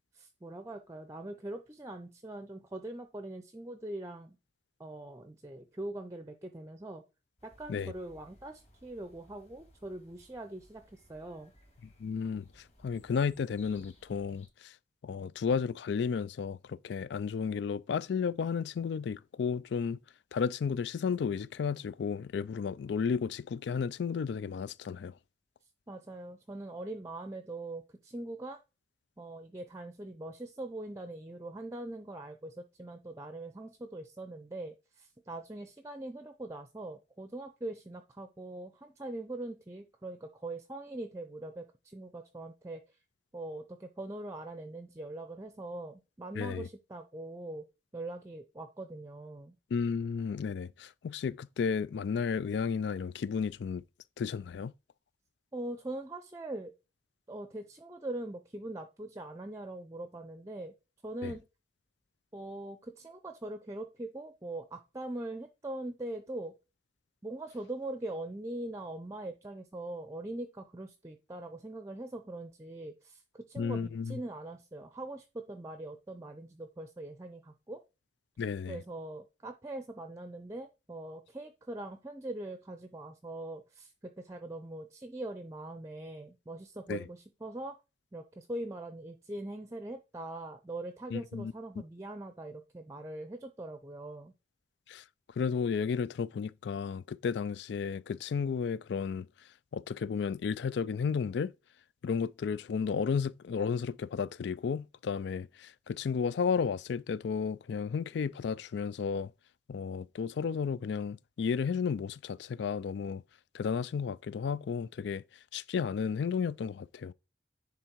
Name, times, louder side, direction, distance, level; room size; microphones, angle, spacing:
voice 1, 0.1-4.4 4.8-7.0 7.4-11.5 25.9-28.6 29.2-43.0 43.3-47.6 47.9-49.6 55.5-56.7 57.3-60.7 61.0-61.4 62.3-66.5 67.2-77.8 78.7-87.8 88.1-94.3, right 2 dB, 15° right, 0.6 m, -42 dB
sound 1, 7.4-14.5, left 1 dB, 35° left, 2.5 m, -61 dB
voice 2, 12.0-14.7 15.0-20.0 20.3-25.1 46.4-46.7 49.7-53.8 54.2-54.7 61.2-61.3 73.6-74.2 78.4-78.8 86.9-87.0 91.1-91.5 94.9-95.0 95.4-99.3 99.7-101.5 102.0-109.3 109.7-113.2 113.5-115.2 115.5-117.1, left 6 dB, 65° left, 0.3 m, -33 dB
10.0 x 3.5 x 4.5 m
head